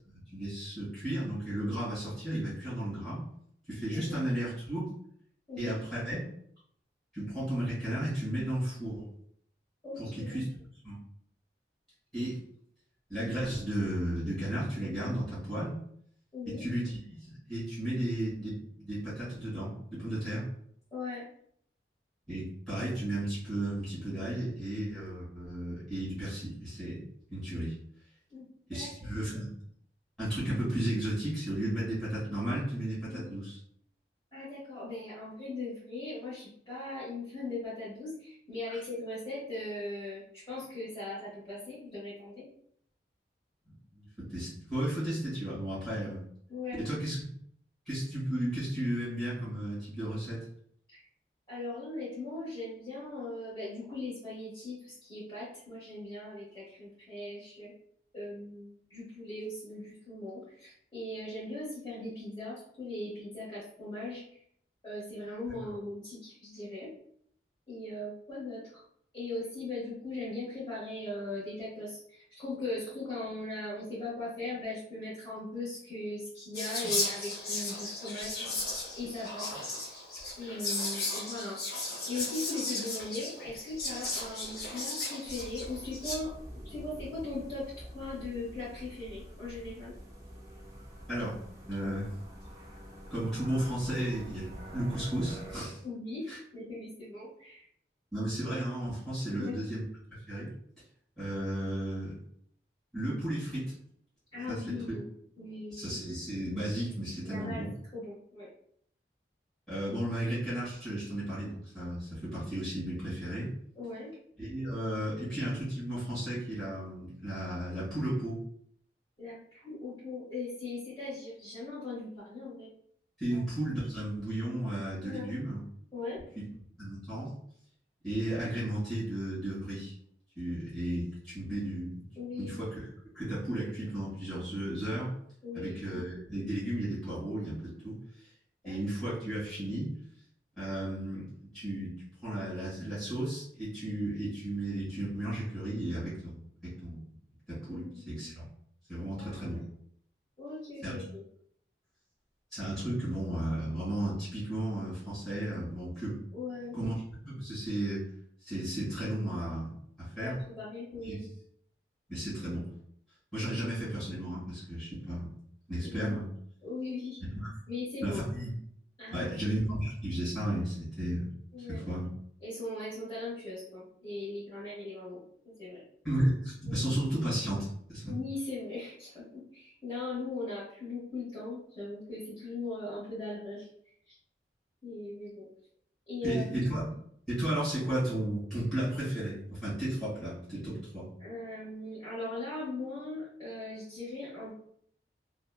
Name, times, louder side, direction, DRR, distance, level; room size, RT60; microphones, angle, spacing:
voice 1, 0.1-3.2 3.7-4.9 5.6-6.2 7.1-9.0 10.0-10.5 10.8-11.0 12.1-12.4 13.1-15.8 16.6-20.4 22.3-27.0 27.3-27.7 28.7-29.5 30.2-33.6 38.7-38.8 43.7-46.2 46.8-47.2 47.9-50.4 91.1-91.3 91.7-92.1 93.1-95.8 96.3-96.4 98.1-99.8 100.3-100.5 101.2-102.1 102.9-103.7 104.5-104.9 105.7-107.7 109.7-113.5 114.4-118.4 123.2-125.6 126.3-126.4 126.8-127.3 128.0-129.9 130.3-132.0 132.4-132.9 133.1-135.1 135.5-138.3 138.6-139.9 140.6-141.3 141.5-141.9 142.2-146.4 146.8-147.1 147.5-148.5 148.9-149.6 150.8-151.0 152.5-156.2 156.7-157.0 157.2-158.0 158.4-160.4 161.0-161.2 162.1-162.7 163.3-165.3 165.7-166.2 167.3-167.5 168.0-168.5 169.1-171.2 171.7-172.1 176.0-178.1 186.2-186.9 187.3-191.1, right 1 dB, ahead, -12 dB, 1.5 m, -34 dB
voice 2, 9.8-10.3 16.3-16.6 20.9-21.2 28.3-28.9 33.1-33.3 34.3-42.4 46.5-46.8 50.9-51.0 51.5-57.7 58.1-64.4 64.8-66.9 67.7-68.6 69.1-78.6 78.9-79.5 79.8-79.9 80.4-86.3 86.6-89.9 95.8-97.6 99.3-99.6 104.3-105.1 105.4-105.9 107.2-107.7 107.9-108.5 113.8-114.1 119.2-122.7 123.3-123.4 125.0-125.3 125.9-126.2 132.2-132.5 135.4-135.8 138.6-138.8 147.7-148.0 149.1-149.4 150.4-151.2 156.3-156.7 160.2-161.3 165.8-166.1 166.6-167.2 167.7-168.2 169.0-169.3 171.5-171.8 172.4-175.2 175.6-175.8 176.7-176.9 178.1-183.7 184.1-184.2 184.8-185.5 186.1-186.7 191.2-194.5, left 2 dB, 25° left, -12 dB, 1.1 m, -39 dB
Whispering, 76.5-86.2, left 2 dB, 55° left, 0.7 m, -36 dB
single prop passenger plane, 85.2-95.7, equal, 20° right, 0.5 m, -47 dB
2.8 x 2.1 x 2.3 m, 0.67 s
head